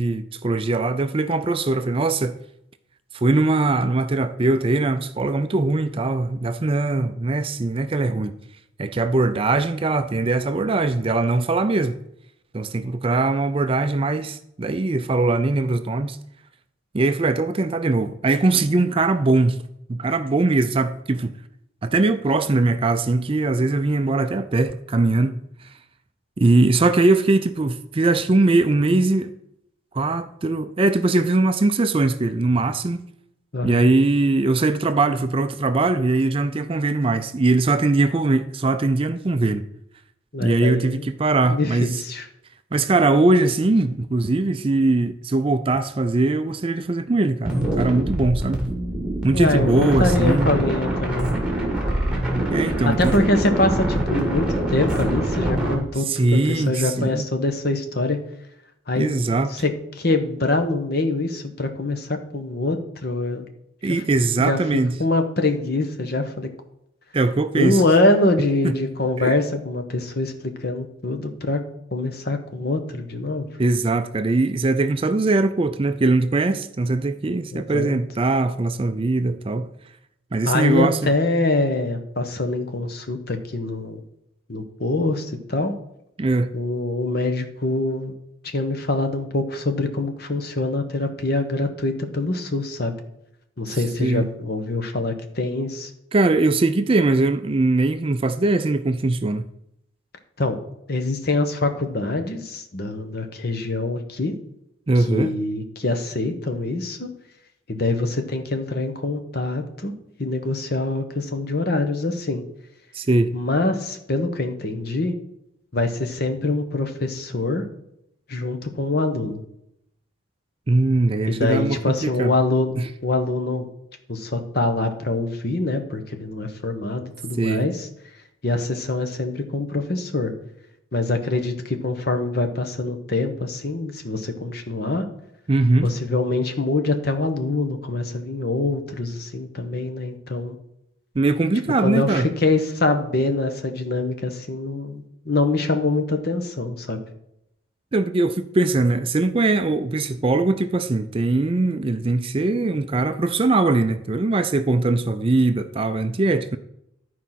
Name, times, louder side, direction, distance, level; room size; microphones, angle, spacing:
voice 1, 0.0-2.4 3.1-8.3 8.8-12.0 12.5-16.2 16.9-19.6 19.9-21.3 21.8-25.4 26.4-29.3 29.9-33.1 33.6-39.6 40.4-42.0 42.7-48.6 49.2-50.5 52.5-53.1 56.1-57.2 59.0-59.5 63.8-65.0 67.1-67.8 68.6-68.7 69.2-69.3 73.6-79.7 80.3-81.0 86.2-86.5 93.7-94.3 96.1-99.5 104.9-105.3 112.9-113.3 120.7-122.3 122.8-122.9 127.3-127.7 135.5-135.9 141.2-142.3 147.9-156.6, right 2 dB, 25° right, 0.4 m, -21 dB
voice 2, 33.5-33.9 40.3-41.0 41.5-42.3 49.3-51.3 52.8-58.2 58.9-59.1 59.5-63.5 63.9-64.0 64.4-64.6 65.0-66.5 67.6-71.6 71.9-73.5 77.5-78.0 80.4-84.0 84.5-85.7 86.5-88.1 88.4-92.9 93.6-95.9 100.4-100.6 100.9-104.3 105.0-107.1 107.7-109.9 110.2-112.4 113.3-115.1 115.7-117.6 118.3-119.4 121.3-123.7 124.1-127.9 128.4-130.3 130.9-135.1 135.8-140.6 141.8-147.0, left 2 dB, 50° left, 1.1 m, -24 dB
sound 1, 47.4-55.7, right 1 dB, 5° right, 1.8 m, -24 dB
11.5 x 4.7 x 5.8 m
head